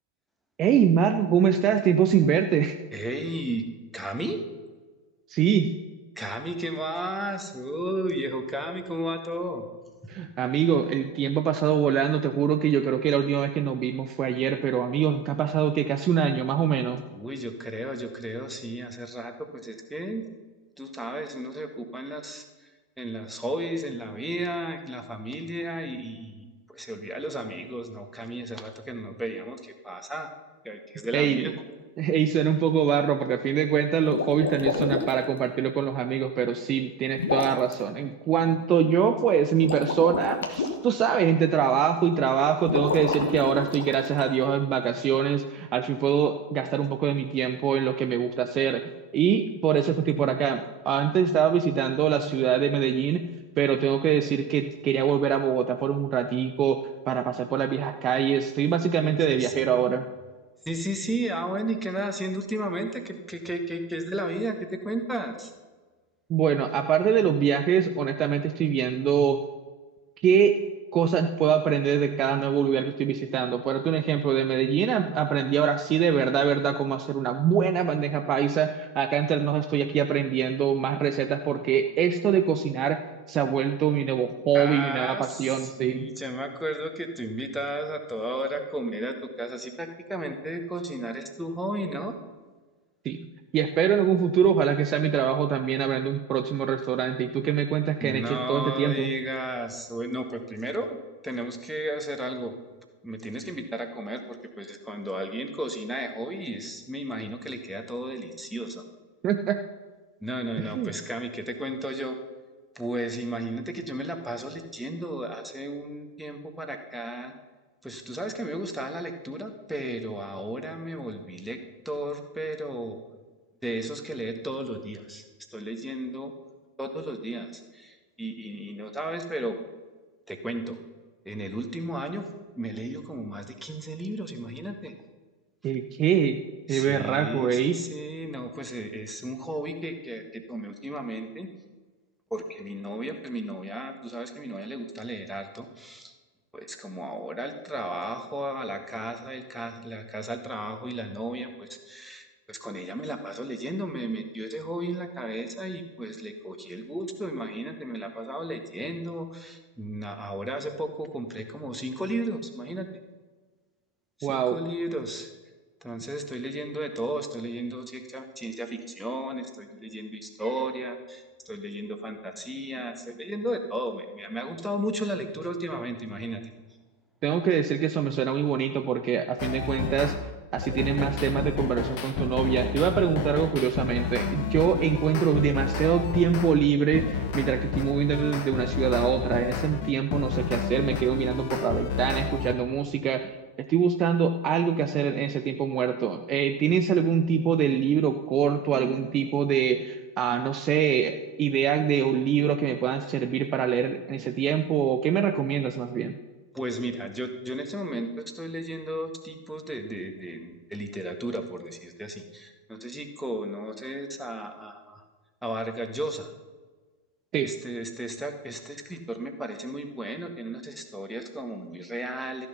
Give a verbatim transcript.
Hey, Mar, ¿cómo estás? Tiempo sin verte. Hey, Cami, Sí, Cami, ¿qué más? Uy, viejo Cami, ¿cómo va todo? amigo, el tiempo ha pasado volando. Te juro que yo creo que la última vez que nos vimos fue ayer, pero amigo, ¿qué ha pasado? Que casi un año, más o menos. Uy, yo creo, yo creo, sí, hace rato, pues es que tú sabes, uno se ocupa en las, en las hobbies, en la vida, en la familia y, y, pues se olvida de los amigos, ¿no, Cami? Hace rato que no nos veíamos, ¿qué pasa? ¿Qué, qué es de la vida? Hey, hey, suena un poco barro, porque a fin de cuentas los hobbies también son para compartirlo con los amigos, pero sí, tienes toda la razón. En cuanto yo, pues, mi persona, tú sabes, entre trabajo y trabajo, tengo que decir que ahora estoy, gracias a Dios, en vacaciones. Al fin puedo gastar un poco de mi tiempo en lo que me gusta hacer. Y por eso es que estoy por acá. Antes estaba visitando la ciudad de Medellín, pero tengo que decir que quería volver a Bogotá por un ratico para pasar por las viejas calles. Estoy básicamente de Sí, viajero sí. ahora. Sí, sí, sí, ah, bueno, ¿y qué andas haciendo últimamente? ¿Qué, qué, qué, qué, qué es de la vida? ¿Qué te cuentas? Bueno, aparte de los viajes, honestamente estoy viendo qué cosas puedo aprender de cada nuevo lugar que estoy visitando. Por ejemplo, un ejemplo de Medellín, a- aprendí ahora sí de verdad, verdad, cómo hacer una buena bandeja paisa. Acá entre nos estoy aquí aprendiendo más recetas porque esto de cocinar se ha vuelto mi nuevo hobby, mi nueva Ah, pasión, sí, sí. ya me acuerdo que tú invitabas a toda hora a comer a tu casa. Así prácticamente cocinar es tu hobby, ¿no? Sí. Y espero en algún futuro, ojalá que sea mi trabajo también, abriendo un próximo restaurante. ¿Y tú qué me cuentas que han hecho todo este No tiempo? digas. Bueno, pues primero tenemos que hacer algo. Me tienes que invitar a comer porque pues cuando alguien cocina de hobby, es- me imagino que le queda todo delicioso. No, no, no, pues Cami, ¿qué te cuento yo? Pues imagínate que yo me la paso leyendo hace un tiempo para acá. Pues tú sabes que a mí me gustaba la lectura, pero ahora me volví lector, pero de esos que lee todos los días. Estoy leyendo todos los días. Y, y- y no sabes, pero te cuento, en el último año me he leído como más de quince libros, imagínate. ¿Qué, qué? Qué berraco, Sí, sí, ¿eh? sí, no, pues e- es un hobby que, que, que tomé últimamente porque mi novia, pues mi novia, tú sabes que a mi novia le gusta leer harto, pues como ahora el trabajo, a la casa, el ca- la casa al trabajo y la novia, pues, pues con ella me la paso leyendo, me metió ese hobby en la cabeza y pues le cogí el gusto, imagínate, me la he pasado leyendo, na- ahora hace poco compré como cinco libros, imagínate. Cinco Wow. libros. Entonces estoy leyendo de todo, estoy leyendo ciencia, ciencia ficción, estoy leyendo historia, estoy leyendo fantasía, estoy leyendo de todo. Me, me- me ha gustado mucho la lectura últimamente, imagínate. Tengo que decir que eso me suena muy bonito porque a fin de cuentas así tienes más temas de conversación con tu novia. Te iba a preguntar algo curiosamente. Yo encuentro demasiado tiempo libre mientras que estoy moviendo de una ciudad a otra. En ese tiempo no sé qué hacer, me quedo mirando por la ventana, escuchando música. Estoy buscando algo que hacer en ese tiempo muerto. Eh, ¿tienes algún tipo de libro corto, algún tipo de, ah, no sé, idea de un libro que me puedan servir para leer en ese tiempo? ¿O qué me recomiendas más bien? Pues mira, yo, yo en este momento estoy leyendo dos tipos de, de- de- de literatura, por decirte así. No sé si conoces a, a, a Vargas Llosa. Sí. Este, este, esta- este escritor me parece muy bueno, tiene unas historias como muy reales.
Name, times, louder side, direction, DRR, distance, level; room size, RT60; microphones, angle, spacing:
voice 1, 0.6-2.7 5.3-5.7 10.1-17.0 31.1-31.5 32.0-48.8 49.1-53.3 53.6-56.8 57.1-60.1 66.3-69.4 70.2-70.6 70.9-83.0 83.3-86.1 93.0-93.2 93.5-99.1 109.2-109.6 110.6-110.9 135.6-136.4 136.7-137.8 164.2-164.6 177.2-180.1 180.5-206.1 217.3-217.5, right 8 dB, 30° right, 7 dB, 0.7 m, -24 dB
voice 2, 2.9-3.6 3.9-4.4 6.2-9.6 17.1-20.3 20.8-22.7 23.0-30.3 30.6-31.5 59.0-59.8 60.6-65.5 84.5-92.2 98.0-102.5 103.0-108.8 110.2-112.2 112.7-117.3 117.8-121.6 121.8-123.0 123.6-125.2 125.5-126.3 126.8-129.6 130.3-130.8 131.2-132.3 132.5-134.9 136.7-141.5 142.3-146.1 146.5-162.9 164.2-165.3 165.8-176.4 206.5-215.0 215.4-216.3 217.4-222.5, right 1 dB, ahead, 4 dB, 1.6 m, -34 dB
sound 1, 34.0-35.2 37.1-37.7 39.5-40.7 42.6-44.3, left 5 dB, 65° left, 1.2 m, -28 dB
Beep Scale Upgrade, 179.4-180.2 180.6-186.5 186.9-192.5, left 5 dB, 45° left, 1.4 m, -30 dB
14.0 x 6.9 x 5.6 m, 1.3 s
figure-of-eight pair, 90°, 0 cm